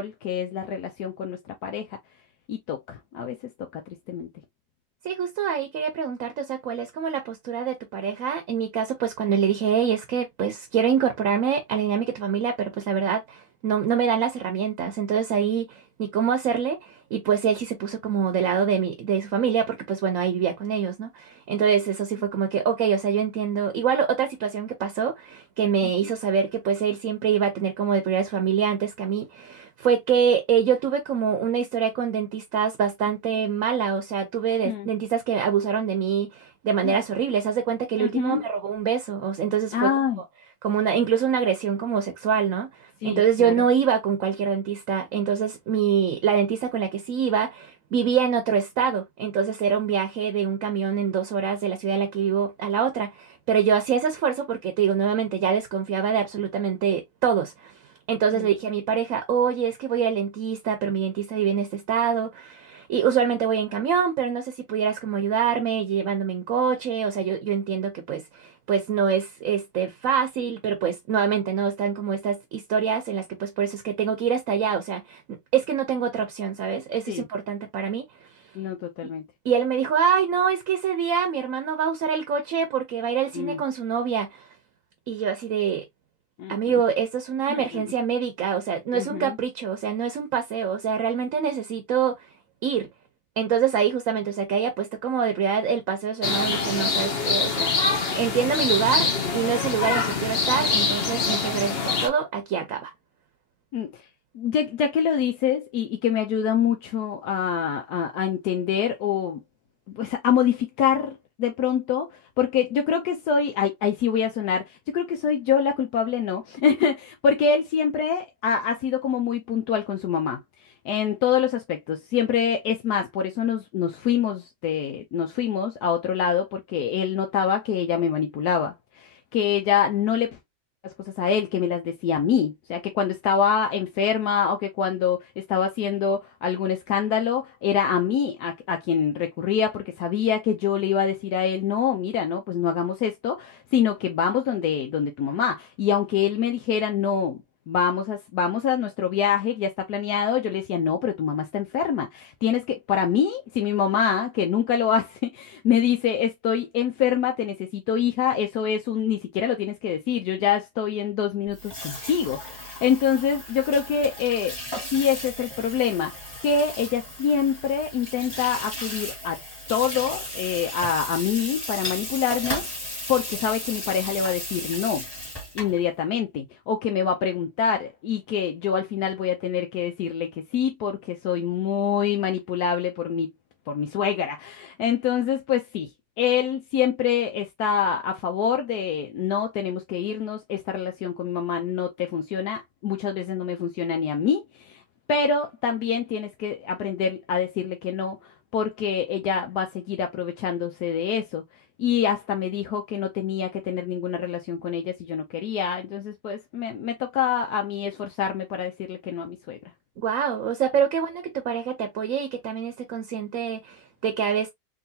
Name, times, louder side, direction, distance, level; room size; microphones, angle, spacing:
voice 1, 0.0-1.9 2.5-4.3 34.6-34.9 36.8-36.9 38.0-38.4 39.7-40.2 43.0-43.5 58.3-58.5 77.1-77.3 78.5-79.2 83.3-83.6 86.4-86.7 87.5-87.8 88.9-89.4 103.7-103.9 104.3-109.4 109.9-112.1 112.4-130.3 130.8-147.4 147.7-164.5 164.9-166.1 166.4-169.4 169.7-175.0 175.5-183.3 183.7-185.9 186.2-194.8 195.1-201.4 201.8-209.6, left 8 dB, 80° left, 1.2 m, -25 dB
voice 2, 5.0-39.9 40.6-57.7 58.1-75.2 75.5-78.0 79.0-79.1 79.4-84.5 85.1-85.8 86.5-92.1 92.6-92.9 93.4-97.7 98.1-102.9 210.0-214.5, right 7 dB, 65° right, 1.0 m, -25 dB
High Noon in Suburbia, 96.2-102.1, left 4 dB, 45° left, 0.9 m, -25 dB
Water tap faucet / Sink (filling or washing), 161.5-175.8, equal, 15° left, 1.8 m, -35 dB
3.8 x 2.8 x 2.7 m
omnidirectional pair, 1.7 m